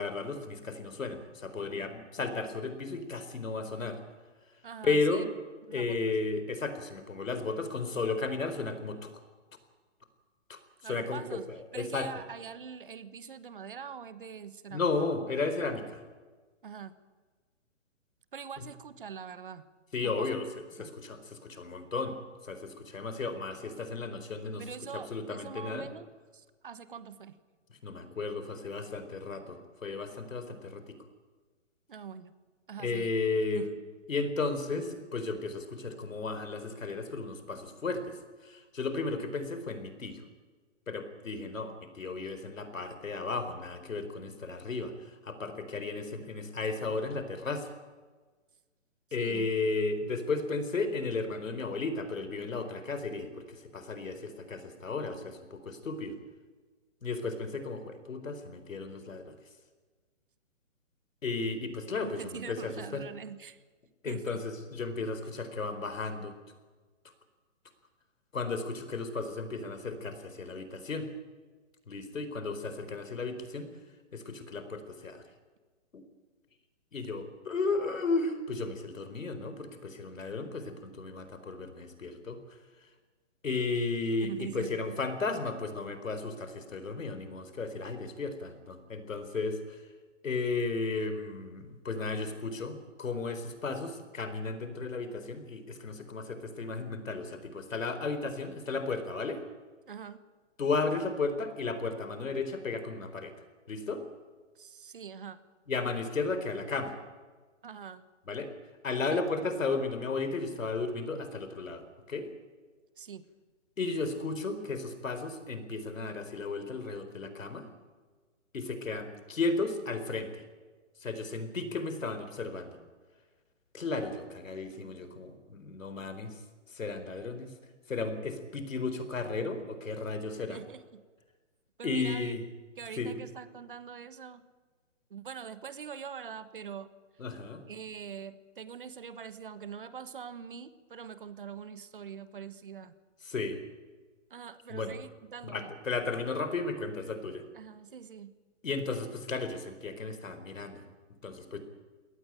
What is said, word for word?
la verdad los tenis casi no suenan. O sea, podría saltar sobre el piso y casi no va a sonar. Ajá, Pero, sí, eh, exacto, si me pongo las botas, con solo caminar suena como tuc, tuc, tuc. No Suena me como... pasa. Pero es que Exacto. allá, allá el, el piso es de madera o es de cerámica. No, era de cerámica. Ajá. Pero igual se escucha, la verdad. Sí, No pasa obvio, nada. se, se escucha, se escucha un montón. O sea, se escucha demasiado. Más si estás en la noche donde no se Pero escucha eso, eso absolutamente más o menos, nada. ¿hace cuánto fue? No me acuerdo, fue hace bastante rato. Fue bastante, bastante ratico. Ah, bueno. Ajá, sí. Eh, y entonces, pues yo empiezo a escuchar cómo bajan las escaleras por unos pasos fuertes. Yo lo primero que pensé fue en mi tío. Pero dije, no, mi tío vive en la parte de abajo, nada que ver con estar arriba. Aparte, ¿qué haría en ese- en es- a esa hora en la terraza? Sí. Eh, después pensé en el hermano de mi abuelita, pero él vive en la otra casa y dije, ¿por qué se pasaría si esta casa está ahora? O sea, es un poco estúpido. Y después pensé como, güey, puta, se metieron los ladrones. Y, y pues claro, pues Me yo me empecé a tiraron asustar. ladrones. Entonces yo empiezo a escuchar que van bajando. Cuando escucho que los pasos empiezan a acercarse hacia la habitación. ¿Listo? Y cuando se acercan hacia la habitación, escucho que la puerta se abre. Y yo, pues yo me hice el dormido, ¿no? Porque pues si era un ladrón, pues de pronto me mata por verme despierto. Y, y pues si Sí. era un fantasma, pues no me puede asustar si estoy dormido, ni modo que va a decir, ay, despierta, ¿no? Entonces, eh, pues nada, yo escucho cómo esos pasos caminan dentro de la habitación y es que no sé cómo hacerte esta imagen mental, o sea, tipo, está la habitación, está la puerta, ¿vale? Ajá. Tú abres la puerta y la puerta a mano derecha pega con una pared, ¿listo? Sí, ajá. Y a mano izquierda queda la cama, Ajá. ¿vale? Al lado de la puerta estaba durmiendo mi abuelita y yo estaba durmiendo hasta el otro lado, ¿ok? Sí. Y yo escucho que esos pasos empiezan a dar así la vuelta alrededor de la cama y se quedan quietos al frente. O sea, yo sentí que me estaban observando. Claro, yo cagadísimo, yo como, no mames, ¿serán ladrones? ¿Será un espitirucho carrero o qué rayos será? Pues mira, Y que ahorita que estás sí, contando eso, bueno, después sigo yo, ¿verdad? Pero ajá, eh, tengo una historia parecida, aunque no me pasó a mí, pero me contaron una historia parecida. sí. Ajá, pero Bueno, seguí contándome. va, te la termino rápido y me cuentas la tuya. Ajá, sí, sí. Y entonces, pues claro, yo sentía que me estaban mirando. Entonces, pues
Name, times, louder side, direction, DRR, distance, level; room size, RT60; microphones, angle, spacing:
voice 1, 0.0-4.0 4.8-5.3 5.7-9.1 10.5-12.1 14.7-16.0 18.6-18.7 19.9-20.5 20.8-22.2 22.4-24.6 24.9-25.9 27.8-31.0 32.8-33.7 34.1-38.2 38.4-40.2 40.9-47.7 49.1-56.2 57.0-59.3 61.2-63.0 64.0-66.3 68.3-71.1 71.9-73.7 74.1-75.2 76.9-82.4 83.4-89.8 90.2-99.4 100.6-103.3 103.7-104.0 105.7-106.9 108.3-108.5 108.8-111.8 112.1-112.3 113.8-117.7 118.5-120.4 121.0-122.8 123.7-126.4 126.7-127.5 127.9-130.6 131.8-132.4 133.0-133.2 137.2-137.6 143.3-143.6 144.7-144.9 145.4-147.4 148.6-150.8 151.2-151.6, left 3 dB, 85° left, 10 dB, 4.4 m, -34 dB
voice 2, 4.6-5.3 5.7-6.1 10.8-11.5 11.7-14.9 16.6-17.0 18.3-19.7 20.0-20.3 20.8-20.9 24.6-27.4 31.9-32.3 32.7-33.1 33.5-33.7 49.2-49.5 62.0-63.6 64.1-64.4 84.2-85.0 99.9-100.2 104.5-105.4 107.6-108.0 109.1-109.2 113.0-113.2 130.5-131.0 131.8-132.4 132.8-134.4 135.1-136.9 137.7-143.0 144.3-145.7 147.5-148.3, right 7 dB, 45° right, 14 dB, 1.3 m, -43 dB
23.0 x 18.0 x 9.0 m, 1.4 s
hypercardioid pair, 175°, 38 cm